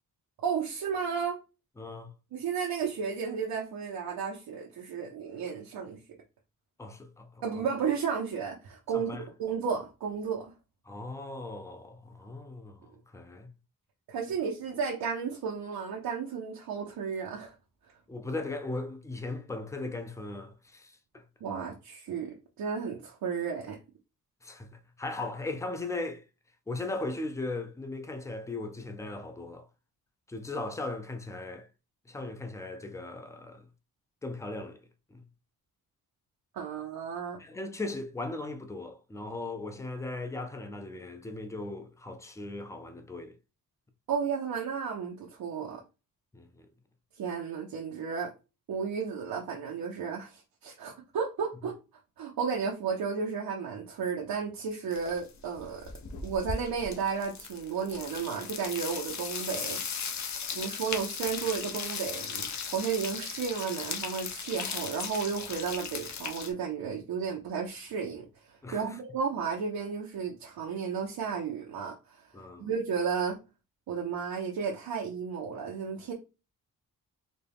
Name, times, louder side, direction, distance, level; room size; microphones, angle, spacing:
voice 1, 0.4-1.4 2.3-6.0 7.4-9.1 9.4-10.5 14.1-17.5 21.4-23.8 36.5-37.4 44.1-45.8 47.2-48.3 48.7-51.8 52.2-55.8 56.2-59.8 60.5-72.2 72.6-73.4 73.9-76.1, right 6 dB, 90° right, 0.8 m, -33 dB
voice 2, 1.8-2.1 6.8-7.7 8.9-9.2 10.9-13.5 18.1-21.2 24.4-26.2 26.7-29.7 30.3-31.7 32.1-33.7 34.2-34.8 35.1-35.2 37.4-43.3 46.3-46.7 68.6-69.0 72.3-72.7, left 2 dB, 10° left, 0.5 m, -38 dB
sound 1, 54.9-55.3 55.6-66.5, left 6 dB, 50° left, 0.7 m, -37 dB
4.1 x 2.3 x 3.4 m
wide cardioid pair, 125°, 35 cm